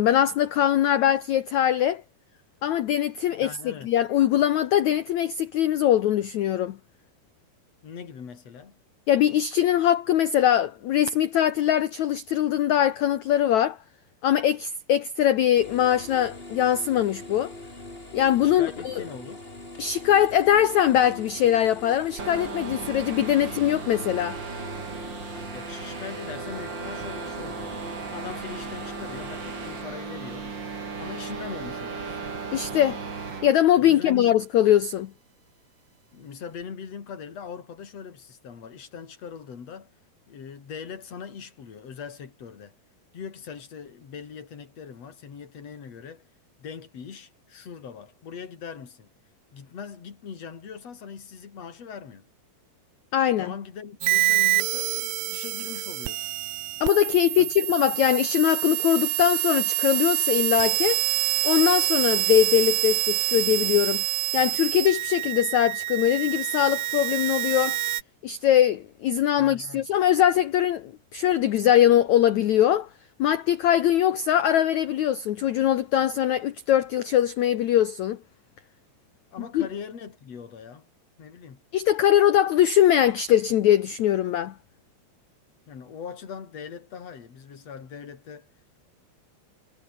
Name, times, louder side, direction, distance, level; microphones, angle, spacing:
voice 1, 0.0-2.0 2.6-6.8 9.1-13.8 14.2-17.5 18.1-19.0 19.8-24.4 32.5-33.0 33.4-35.1 53.1-53.5 56.8-61.0 61.4-64.0 64.3-67.8 68.2-72.9 73.2-78.2 79.5-79.7 81.7-84.5, left 11 dB, 80° left, 1.6 m, -22 dB
voice 2, 3.4-3.9 7.8-8.8 18.4-19.5 25.5-27.8 28.1-30.6 31.0-32.2 33.8-34.4 36.1-39.9 40.3-42.8 43.1-46.3 46.6-49.1 49.5-52.3 53.4-56.3 57.4-57.8 69.4-69.9 79.3-80.9 81.2-81.6 85.7-88.5, left 6 dB, 40° left, 3.9 m, -41 dB
sound 1, 15.5-29.8, left 2 dB, 15° left, 4.6 m, -42 dB
sound 2, 22.2-33.6, right 5 dB, 30° right, 3.0 m, -36 dB
sound 3, 54.0-68.0, right 17 dB, 85° right, 3.1 m, -26 dB
omnidirectional pair, 4.7 m